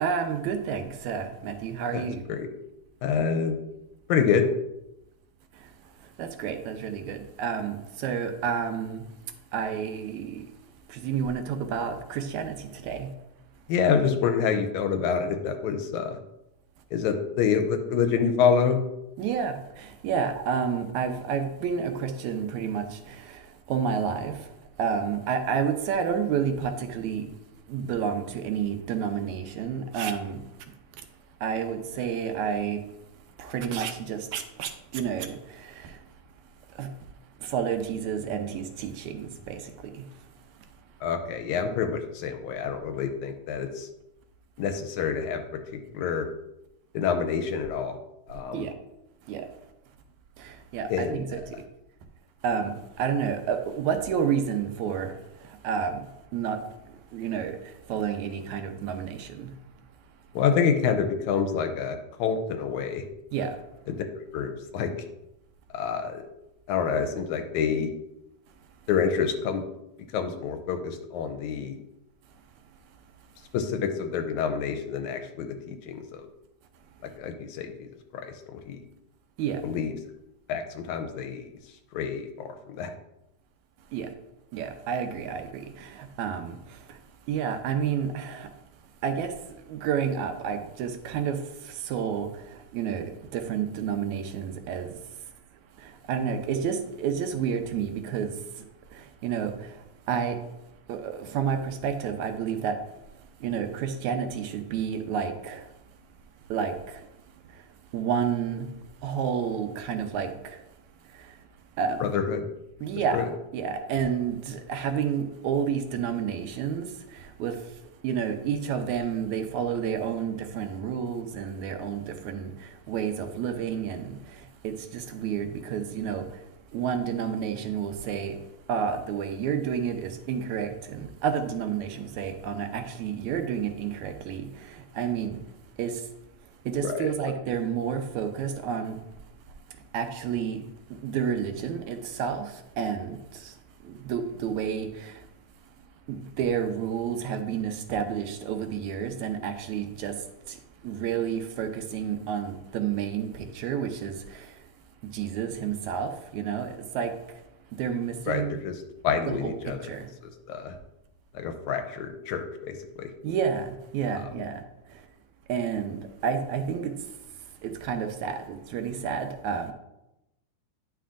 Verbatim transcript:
Um, good, thanks, uh, Matthew. How are That's you? That's great. Uh, pretty good. That's great. That's really good. Um, so um, I presume you want to talk about Christianity today. Yeah, I was just wondering how you felt about it. If that was, uh, is that the religion you follow? Yeah, yeah. Um, I've I've been a Christian pretty much all my life. Um, I I would say I don't really particularly belong to any denomination. Um, I would say I pretty much just, you know, follow Jesus and his teachings, basically. Okay, yeah, I'm pretty much the same way. I don't really think that it's necessary to have a particular denomination at all. Um, yeah, yeah. Yeah, and, I think so too. Um, I don't know, uh, what's your reason for um, not you know, following any kind of denomination? Well, I think it kind of becomes like a cult in a way. Yeah. The different groups, like, uh, I don't know, it seems like they, their interest come, becomes more focused on the specifics of their denomination than actually the teachings of, like, like you say, Jesus Christ, and what he yeah. believes. In fact, sometimes they stray far from that. Yeah, yeah, I agree, I agree. Um, Yeah, I mean, I guess growing up, I just kind of saw, you know, different denominations as, I don't know, it's just, it's just weird to me because, you know, I, uh, from my perspective, I believe that, you know, Christianity should be like, like one whole kind of like, um, brotherhood. Yeah, brotherhood. yeah, and having all these denominations with, you know, each of them, they follow their own different rules and their own different ways of living, and it's just weird because, you know, one denomination will say, ah, the way you're doing it is incorrect, and other denomination will say, oh no, actually you're doing it incorrectly. I mean, it's, it just right. feels like they're more focused on actually the religion itself and the the way their rules have been established over the years than actually just really focusing on the main picture, which is Jesus himself. You know, it's like they're missing right they're just fighting with each other. It's just uh, like a fractured church, basically. Yeah, yeah, um, yeah. And I I think it's it's kind of sad. It's really sad. Um,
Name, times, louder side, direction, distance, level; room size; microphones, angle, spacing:
voice 1, 0.0-2.2 6.2-9.0 9.5-10.4 10.9-13.1 19.2-23.2 23.7-24.3 24.8-27.3 27.7-30.4 31.4-32.8 33.4-35.4 35.8-35.9 36.8-36.9 37.5-39.6 39.9-40.0 48.5-48.7 49.3-49.4 50.4-51.4 52.4-52.7 53.0-55.1 55.6-56.0 56.3-56.6 57.1-57.6 57.9-59.5 63.3-63.5 79.4-79.6 83.9-84.1 84.5-85.9 86.2-86.6 87.3-88.5 89.0-89.3 89.7-91.4 91.9-92.3 92.7-93.1 93.3-94.9 96.1-98.3 99.2-99.5 100.1-100.4 100.9-102.8 103.4-105.6 106.5-106.7 107.9-108.7 109.0-110.3 111.8-112.0 112.8-113.2 113.5-116.9 117.4-117.6 118.0-122.5 122.9-124.1 124.6-126.2 126.7-128.4 128.7-134.5 135.0-135.4 135.8-135.9 136.7-138.9 139.9-140.6 141.0-142.5 142.8-143.2 143.9-145.1 146.1-150.1 150.8-154.2 155.1-157.1 157.8-158.6 159.3-159.5 159.9-160.1 163.2-164.6 165.5-166.9 167.6-169.7, right 7 dB, 80° right, 2.0 m, -30 dB
voice 2, 3.0-3.6 4.1-4.4 13.7-16.2 16.9-18.8 41.0-43.9 44.6-45.4 45.7-46.3 46.9-48.0 48.3-48.7 50.9-51.3 60.3-63.1 63.9-64.0 64.3-64.9 65.7-66.2 66.7-67.9 68.9-69.6 70.1-71.7 73.5-76.2 77.2-78.8 79.6-79.9 80.5-81.5 81.9-82.9 112.0-112.5 113.1-113.3 136.8-137.1 158.3-158.8 159.0-159.9 160.5-160.8 161.3-163.1, left 6 dB, 80° left, 1.9 m, -27 dB
10.0 x 5.7 x 2.5 m
omnidirectional pair, 3.4 m